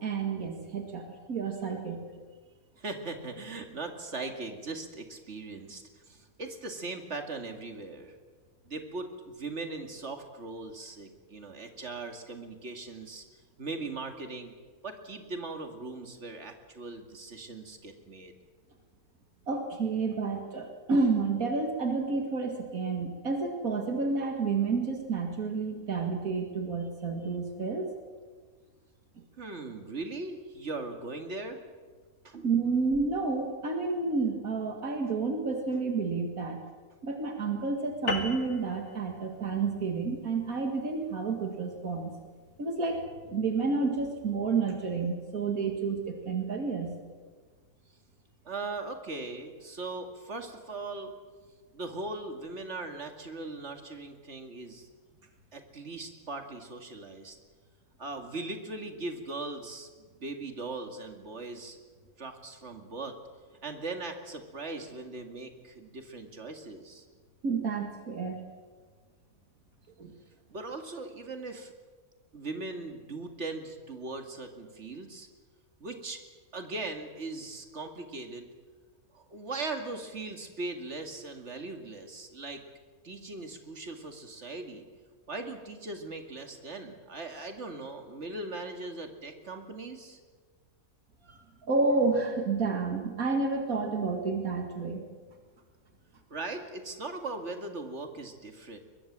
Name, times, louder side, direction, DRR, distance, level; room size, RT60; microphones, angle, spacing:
voice 1, 0.0-2.0 19.5-27.9 32.4-36.6 37.0-42.2 42.6-43.1 43.3-46.9 67.4-68.4 70.0-70.1 91.2-91.3 91.7-95.0, right 4 dB, 80° right, 3 dB, 2.5 m, -30 dB
voice 2, 2.8-8.1 8.6-13.2 13.6-14.5 14.8-18.3 29.4-31.6 32.2-32.5 48.4-51.1 51.7-54.9 55.5-57.4 58.0-61.8 62.2-63.2 63.6-67.0 70.5-71.7 72.3-75.3 75.8-76.2 76.5-78.5 79.1-82.6 83.0-84.8 85.3-90.2 96.3-98.8, right 3 dB, 55° right, 5 dB, 2.5 m, -39 dB
sound 1, 38.1-42.8, left 3 dB, 55° left, 2.3 m, -38 dB
23.0 x 21.0 x 7.5 m, 1.5 s
omnidirectional pair, 1.5 m